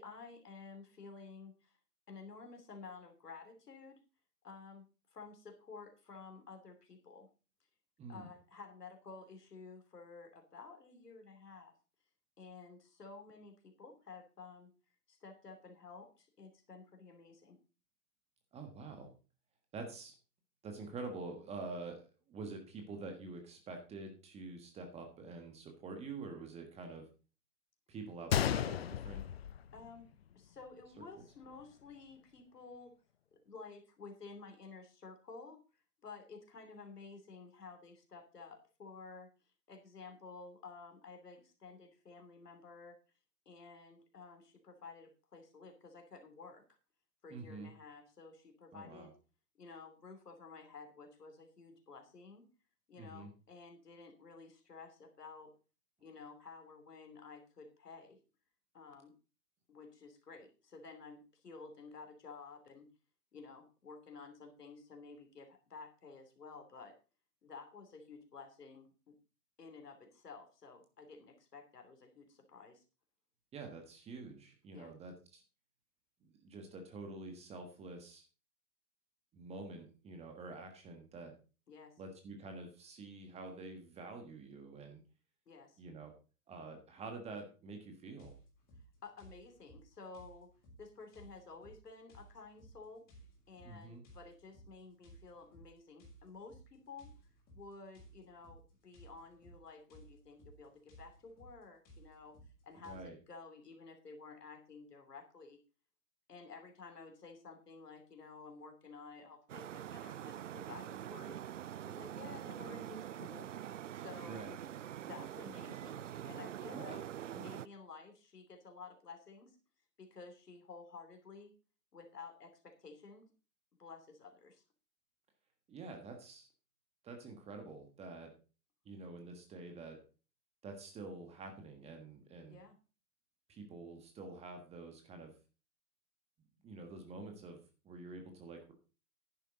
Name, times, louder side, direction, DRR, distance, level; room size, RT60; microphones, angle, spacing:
voice 1, 0.0-1.7 2.1-4.0 4.4-4.8 5.1-7.3 8.1-11.7 12.4-14.7 15.1-17.6 29.7-30.1 30.3-32.9 33.3-35.6 36.0-39.3 39.7-43.0 43.5-46.6 47.2-49.1 49.6-52.5 52.9-55.5 56.0-58.2 58.7-59.1 59.7-62.9 63.3-66.9 67.4-69.2 69.6-72.8 74.7-74.9 81.7-81.9 85.5-85.8 89.0-90.5 90.8-93.0 93.5-97.1 97.5-102.3 102.6-105.6 106.3-111.4 111.8-113.5 113.9-114.4 115.0-117.0 117.3-119.6 120.0-121.5 121.9-123.3 123.8-124.6 132.5-132.7, left 4 dB, 70° left, 5 dB, 3.0 m, -53 dB
voice 2, 8.0-8.3 18.5-19.1 19.7-20.1 20.6-27.1 27.9-29.3 47.3-47.7 48.7-49.1 53.0-53.3 73.5-75.4 76.2-78.2 79.3-81.3 82.0-85.0 85.8-86.1 86.5-88.3 93.6-94.0 102.8-103.2 114.3-114.5 116.7-117.0 125.7-126.5 127.0-128.3 128.8-130.0 130.6-132.6 133.5-135.3 136.6-138.7, right 3 dB, 15° right, 5 dB, 1.5 m, -47 dB
Gunshot gunfire, 28.3-30.3 30.6-30.7 31.4-31.6, left 9 dB, 40° left, 0.5 m, -34 dB
sound 1, 88.2-103.0, right 1 dB, 20° left, 4.3 m, -59 dB
sound 2, 109.5-117.7, right 10 dB, 50° right, 0.5 m, -45 dB
11.0 x 10.5 x 3.8 m, 0.34 s
figure-of-eight pair, 125°, 49 cm